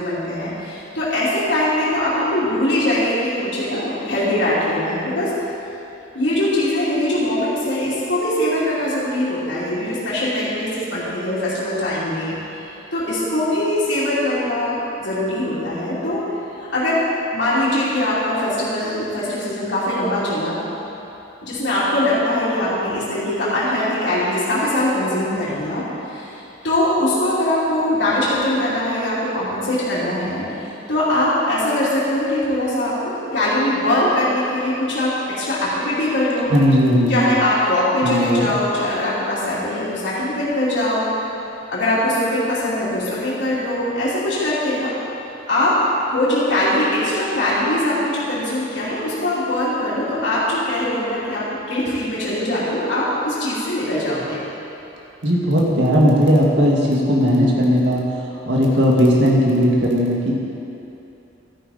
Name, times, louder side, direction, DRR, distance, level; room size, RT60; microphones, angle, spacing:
voice 1, 0.0-5.3 6.1-12.4 12.9-16.2 16.6-17.1 17.3-20.6 21.4-26.4 26.6-30.4 30.9-36.5 37.1-41.1 41.7-44.9 45.5-45.8 46.1-54.4, left 1 dB, 70° left, -11 dB, 2.8 m, -21 dB
voice 2, 36.5-37.3 38.0-38.6 55.2-58.0 58.5-60.4, equal, 70° right, -3 dB, 2.1 m, -17 dB
13.0 x 10.5 x 4.2 m, 2.9 s
head